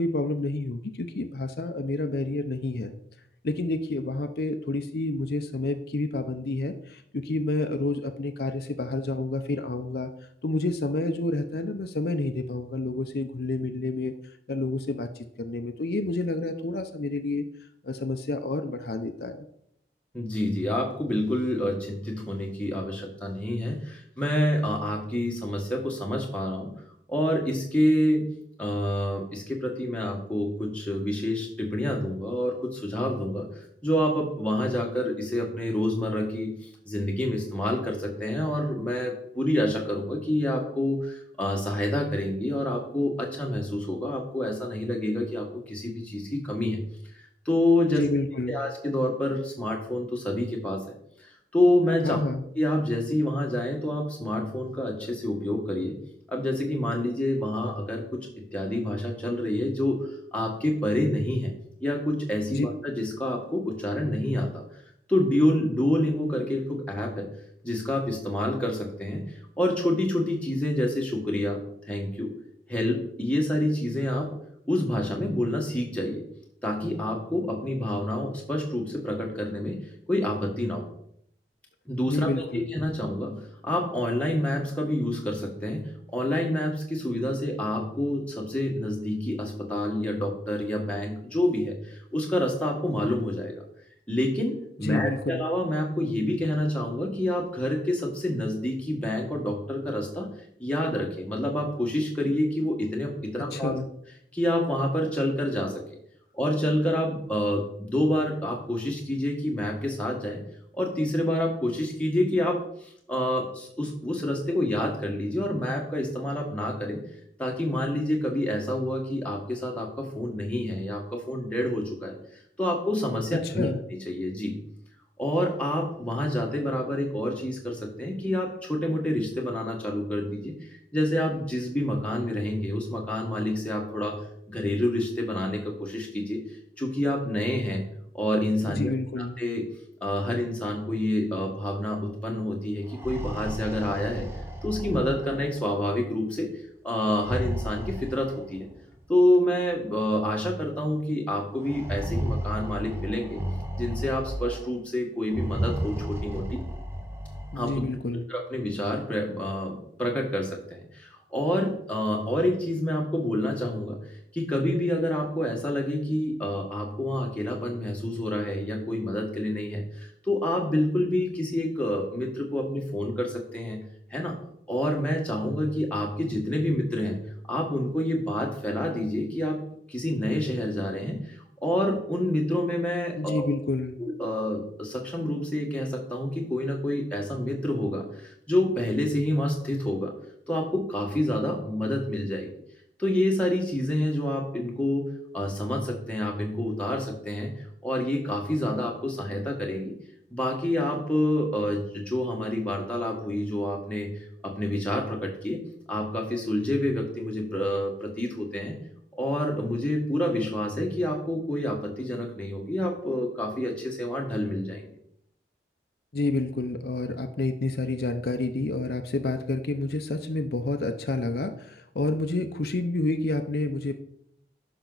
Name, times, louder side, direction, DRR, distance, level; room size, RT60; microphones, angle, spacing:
voice 1, 0.0-2.9 3.4-10.1 10.4-14.1 14.5-17.4 17.8-19.4 47.9-48.6 52.0-52.4 62.5-62.7 82.1-82.7 94.8-95.4 103.4-103.9 123.4-123.8 138.7-139.4 157.5-158.2 183.2-184.0 216.1-223.9, left 2 dB, 60° left, 7 dB, 0.6 m, -29 dB
voice 2, 20.1-26.7 27.1-28.3 28.6-36.6 36.8-46.8 47.4-48.0 48.5-51.0 51.2-52.2 52.5-55.9 56.3-61.5 61.8-64.6 65.1-67.3 67.6-69.3 69.6-71.6 71.9-72.3 72.7-74.3 74.7-76.2 76.6-79.8 80.1-80.9 81.9-93.5 94.1-100.3 100.6-103.7 104.3-105.8 106.3-110.4 110.8-117.0 117.4-122.2 122.6-124.6 125.2-130.5 130.9-134.2 134.5-136.4 136.8-137.9 138.1-138.9 139.2-139.6 140.0-144.3 144.6-146.5 146.8-148.7 149.1-153.4 153.8-156.6 157.5-157.8 158.3-164.0 164.3-173.8 174.1-174.4 174.7-179.6 179.9-183.5 184.0-190.1 190.5-192.5 193.0-195.1 195.3-197.5 197.8-200.0 200.3-204.1 204.4-205.6 205.9-208.8 209.1-214.9, left 1 dB, 5° left, -1 dB, 1.5 m, -28 dB
sound 1, 142.8-145.7 147.0-148.7 149.7-149.8 150.2-150.3 151.6-154.7 155.3-157.9, equal, 15° right, 0.8 m, -33 dB
10.5 x 5.9 x 4.0 m, 0.71 s
head